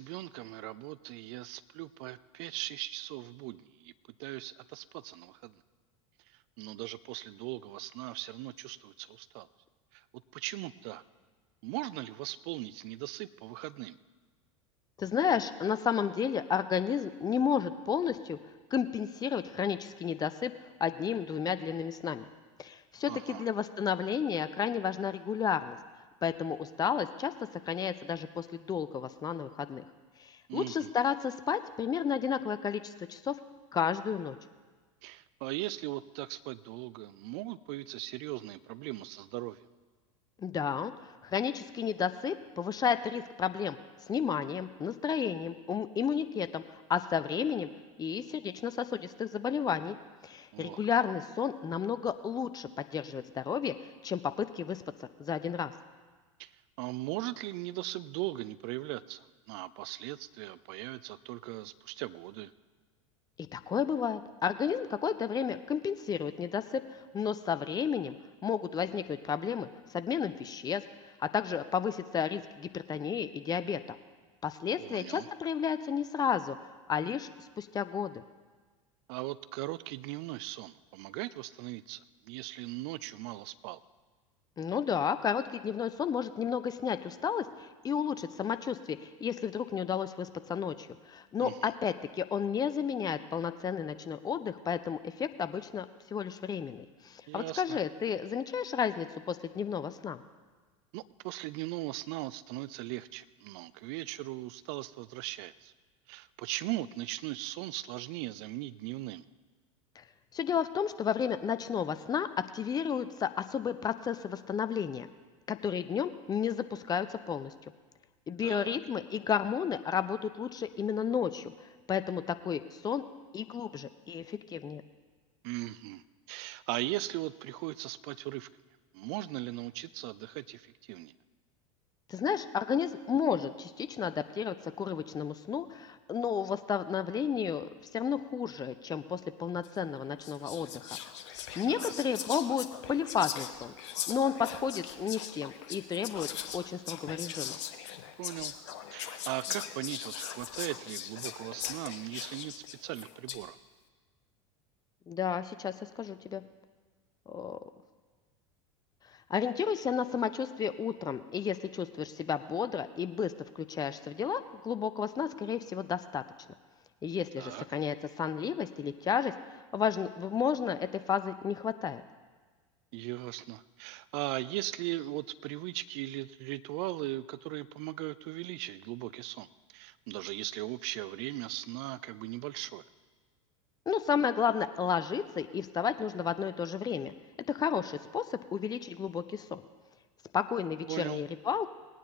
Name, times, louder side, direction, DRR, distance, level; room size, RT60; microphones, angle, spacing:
voice 1, 0.0-3.9 4.2-5.6 6.6-9.5 9.9-10.0 10.3-11.0 11.6-14.0 23.1-23.5 30.5-30.9 35.0-39.7 50.5-50.8 56.4-56.5 56.8-62.5 74.8-75.3 79.1-83.8 91.4-91.7 97.3-97.8 100.9-105.7 106.1-109.3 118.4-118.8 125.4-128.5 128.9-131.1 141.7-141.9 148.2-148.5 148.9-153.6 167.4-167.6 172.9-182.8 190.9-191.2, right 17 dB, 50° right, 16 dB, 0.5 m, -39 dB
voice 2, 15.0-18.4 18.7-20.5 20.8-22.2 22.6-25.8 26.2-27.3 27.7-29.8 30.2-33.4 33.7-34.4 40.4-40.9 41.2-43.8 44.1-47.7 48.0-49.9 50.2-53.7 54.0-54.8 55.2-55.7 63.5-66.8 67.1-68.1 68.4-70.8 71.2-73.8 74.4-76.6 76.9-78.2 84.6-95.9 96.1-100.2 110.0-110.1 110.3-112.3 112.5-115.1 115.5-117.5 118.3-121.5 121.9-123.0 123.3-124.8 132.1-141.0 141.3-143.7 144.1-147.6 155.1-156.4 157.3-157.6 159.3-166.2 167.0-169.3 169.7-172.0 183.9-187.1 187.5-189.6 190.3-191.7, left 7 dB, 25° left, 11 dB, 0.6 m, -32 dB
Whispering, 139.6-139.9 140.2-153.5, left 10 dB, 60° left, 0.8 m, -40 dB
19.5 x 9.1 x 3.9 m, 1.4 s
figure-of-eight pair, 80°, 17 cm